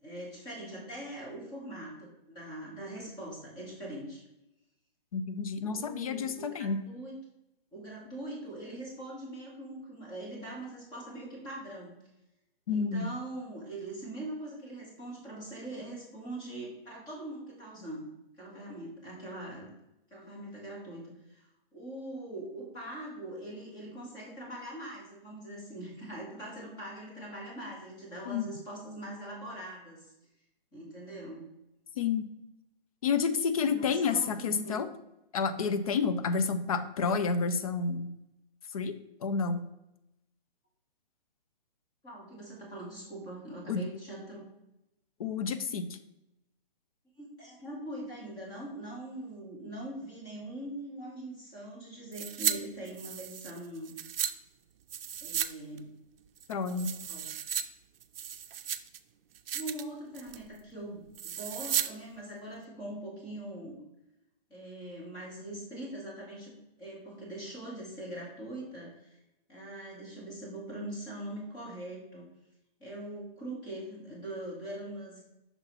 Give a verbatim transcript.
É diferente, até o formato da, da resposta é diferente. Entendi. Não sabia O, disso o também. gratuito, o gratuito, ele responde meio que, um, que uma- ele dá uma resposta meio que padrão. Hum, Então, ele, assim, a mesma coisa que ele responde para você, ele responde para todo mundo que está usando aquela ferramenta, aquela, aquela ferramenta gratuita. O, o pago, ele, ele consegue trabalhar mais, vamos dizer assim, tá, tá sendo pago, ele trabalha mais, ele te dá umas sim. respostas mais elaboradas, entendeu? Sim. E o DeepSeek, ele Não tem essa só. questão? Ela, ele tem a versão pa- Pro e a versão Free ou não? Qual que você está falando? Desculpa, eu O, acabei de te interromper. o DeepSeek. É gratuito ainda, não, não, não vi nenhuma menção de dizer que ele tem uma versão é, Pro, né? Pro. Uma outra ferramenta que eu gosto também, mas agora ficou um pouquinho é, mais restrita, exatamente é, porque deixou de ser gratuita. Ai, deixa eu ver se eu vou pronunciar o nome correto. É o Kruger do, do Elon Musk.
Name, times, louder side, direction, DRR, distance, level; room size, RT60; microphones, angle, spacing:
voice 1, 0.0-4.2 5.6-7.2 7.7-12.0 12.7-18.0 18.4-19.7 20.1-30.1 30.7-31.4 33.6-34.8 42.0-44.5 47.2-53.9 55.2-55.9 57.0-57.3 59.5-63.8 64.5-69.2 69.5-72.2 72.8-75.3, right 1 dB, 15° left, -4 dB, 1.6 m, -42 dB
voice 2, 5.1-6.8 12.7-13.1 28.3-28.5 32.0-32.2 33.0-34.9 35.3-38.1 38.7-39.0 39.2-39.7 43.7-43.9 45.2-46.0 56.5-56.9, left 5 dB, 40° left, 10 dB, 0.4 m, -30 dB
sound 1, 52.1-52.6 52.9-54.3 54.9-55.5 55.8-55.9 56.4-57.6 58.0-59.0 59.3-59.8 60.1-60.5 61.1-61.9 62.2-62.3, right 9 dB, 70° right, 0.5 m, -34 dB
5.9 x 4.1 x 4.0 m, 0.89 s
hypercardioid pair, 160°, 29 cm